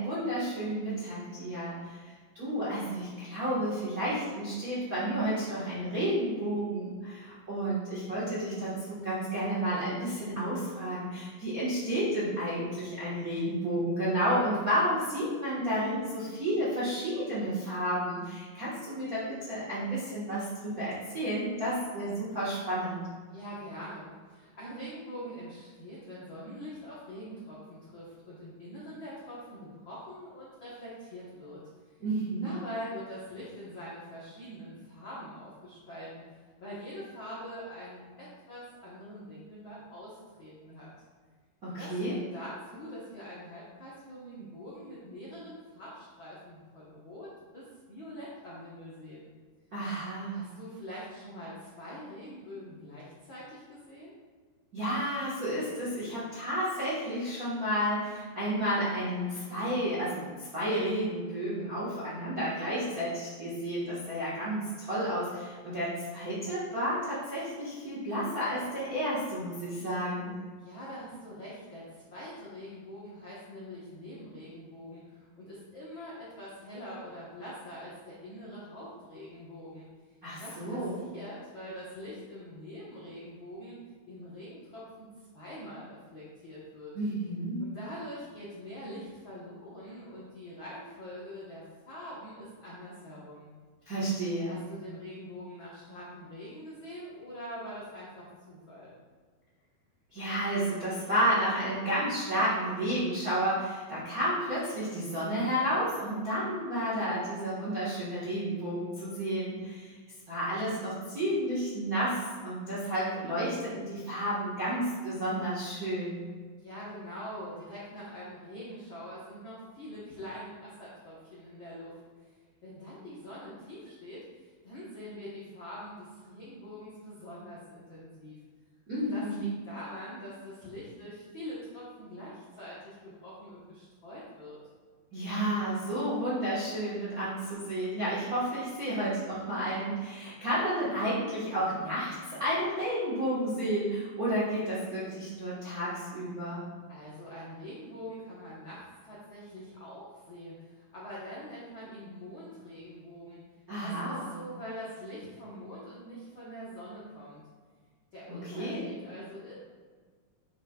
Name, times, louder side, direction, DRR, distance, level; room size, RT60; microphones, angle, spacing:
voice 1, 0.0-23.0 32.0-32.5 41.6-42.1 49.7-50.4 54.7-70.3 80.2-81.0 86.9-87.7 93.8-94.6 100.1-109.9 110.3-116.2 128.9-129.5 135.1-146.6 153.7-154.4 158.3-158.9, right 1 dB, 70° right, -9 dB, 0.8 m, -31 dB
voice 2, 23.3-31.9 32.4-36.3 36.6-40.9 41.8-49.3 50.3-54.1 70.6-79.9 80.4-83.8 84.1-86.9 87.6-93.5 94.5-98.9 116.6-122.4 122.6-128.4 129.0-134.6 146.9-153.4 153.8-157.4 158.1-159.5, equal, 90° left, -8 dB, 1.0 m, -44 dB
9.7 x 5.7 x 2.4 m, 1.6 s
omnidirectional pair, 4.4 m